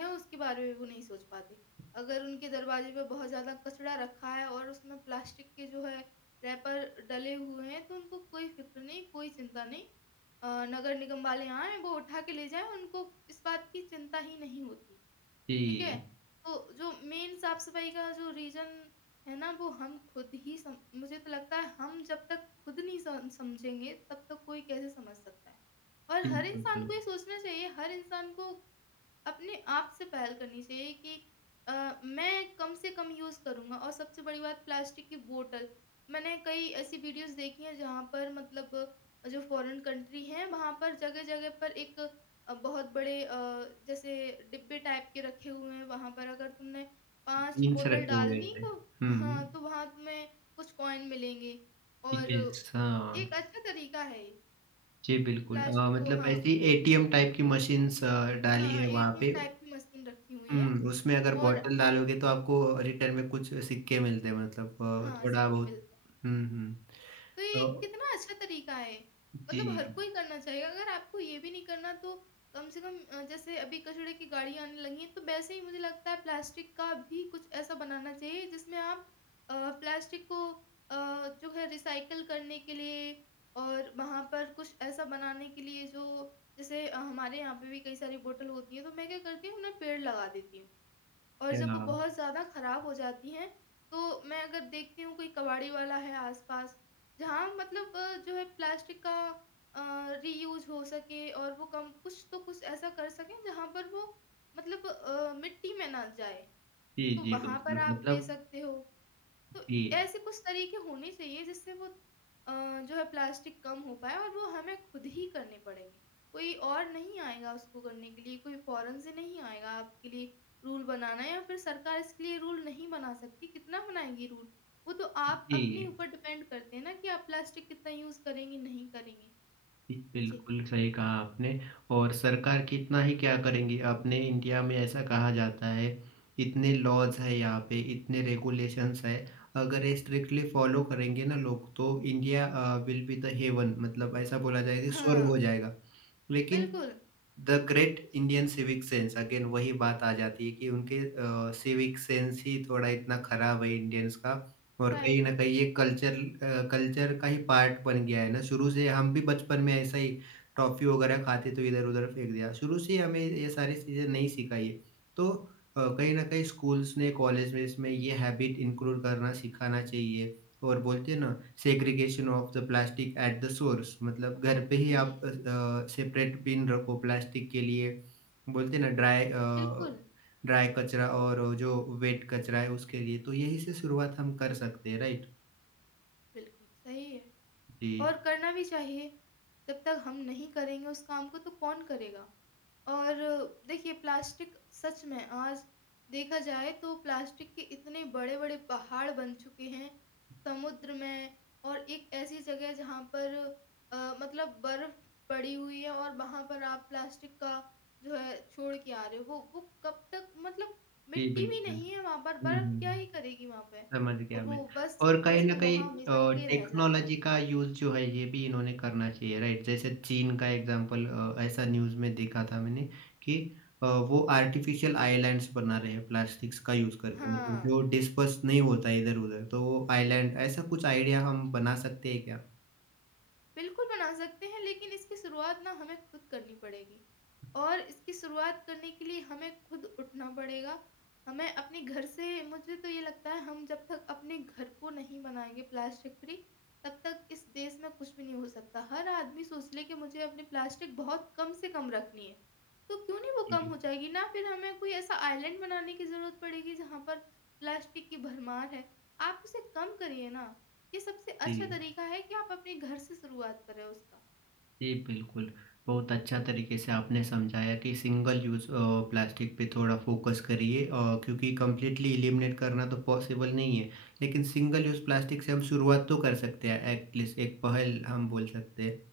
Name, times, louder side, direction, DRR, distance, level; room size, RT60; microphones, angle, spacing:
voice 1, 0.0-1.4 1.9-6.0 6.4-9.8 10.4-13.1 13.4-15.0 15.8-16.0 16.4-18.9 19.3-22.4 22.7-24.0 24.5-25.2 25.5-25.6 26.1-28.6 29.3-29.9 30.1-31.2 31.7-35.7 36.1-38.9 39.2-42.1 42.5-46.8 47.3-48.8 49.1-50.3 50.6-51.6 52.0-52.5 53.1-54.4 55.5-56.4 58.5-60.7 61.3-61.6 65.0-65.3 65.6-65.8 67.4-67.6 67.9-69.0 69.5-72.2 72.5-79.0 79.5-80.5 80.9-83.1 83.6-86.3 86.6-90.7 91.4-93.5 93.9-96.7 97.2-99.3 99.7-104.1 104.5-106.5 107.2-108.8 109.5-111.9 112.5-116.0 116.3-120.3 120.6-123.3 123.7-124.5 124.9-129.3 130.3-130.4 144.9-145.3 146.5-146.9 154.9-155.2 174.8-175.1 179.6-180.1 186.3-186.5 186.8-187.3 188.0-189.1 189.7-192.3 192.9-194.5 194.8-195.6 196.1-197.3 197.6-199.9 200.4-201.3 201.6-203.5 203.9-204.9 205.3-207.6 208.0-210.7 211.1-213.9 214.3-214.9 215.3-217.1 227.1-227.7 233.6-236.0 236.3-237.0 237.5-240.8 241.3-246.4 247.0-252.4 252.9-257.2 257.6-257.9 258.1-258.8 259.2-260.5 260.9-261.0 261.4-264.2, left 4 dB, 45° left, 10 dB, 0.4 m, -39 dB
voice 2, 15.5-16.0 26.2-26.4 26.8-26.9 47.6-48.4 49.0-49.4 52.3-52.4 52.7-53.3 55.0-59.4 60.5-65.7 66.2-67.3 67.5-67.8 69.5-69.9 91.5-91.9 107.0-108.2 109.7-109.9 125.5-125.9 130.1-135.9 136.4-145.7 146.3-146.7 147.4-154.4 154.8-164.7 165.2-165.4 165.8-170.3 170.6-177.9 178.5-179.9 180.4-185.2 187.8-188.0 211.2-211.8 212.4-213.0 213.9-214.6 215.0-223.5 223.8-232.4 261.5-261.7 264.8-265.5 265.9-278.9, right 4 dB, 85° right, 7 dB, 0.6 m, -30 dB
4.8 x 4.3 x 2.3 m, 0.37 s
head